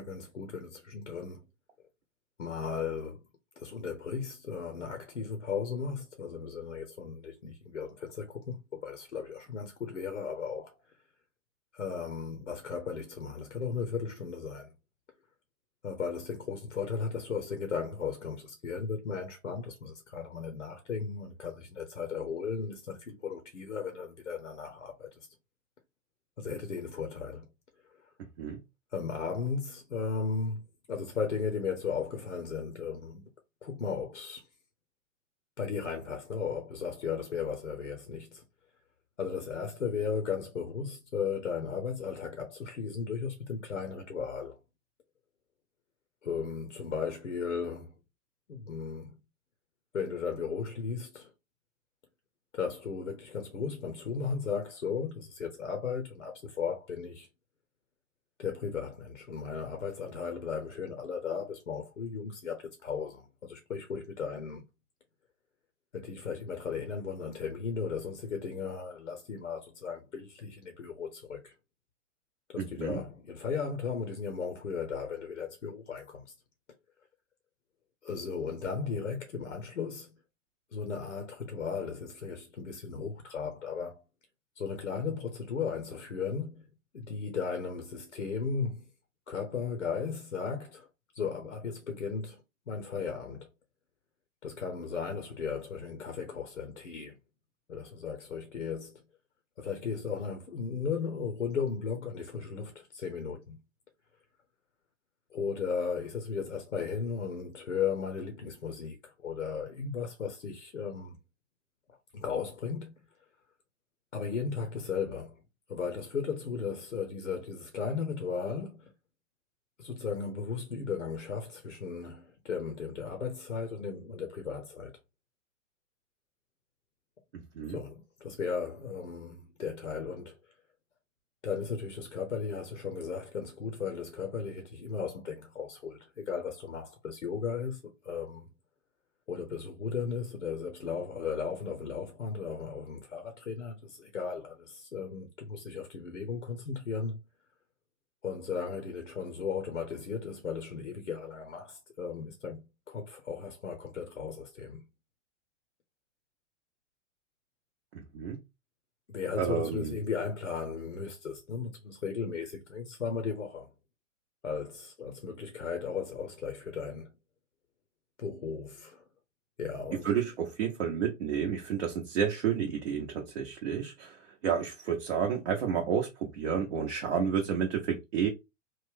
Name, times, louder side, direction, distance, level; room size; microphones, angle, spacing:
voice 1, 0.0-1.4 2.4-3.2 3.6-10.8 11.7-14.7 15.8-25.3 26.4-27.5 28.9-33.2 33.6-34.5 35.6-38.4 39.2-44.6 46.2-47.9 48.5-49.2 49.9-51.3 52.5-57.3 58.4-64.6 65.9-71.5 72.5-76.3 78.0-80.1 80.7-84.0 84.6-86.7 86.9-88.9 89.3-90.9 91.1-93.5 94.4-97.2 97.7-99.0 99.6-103.6 105.3-111.2 112.1-113.0 114.1-115.4 115.7-118.9 119.8-125.0 127.6-130.4 131.4-138.5 139.3-147.2 148.2-154.8 159.1-163.7 164.4-167.1 168.2-169.1 169.6-170.1, left 6 dB, 85° left, 0.7 m, -36 dB
voice 2, 72.6-73.0 127.3-127.8 157.9-158.4 159.4-159.9 170.0-178.3, right 7 dB, 60° right, 0.8 m, -31 dB
3.1 x 2.1 x 3.5 m
figure-of-eight pair, 105°, 37 cm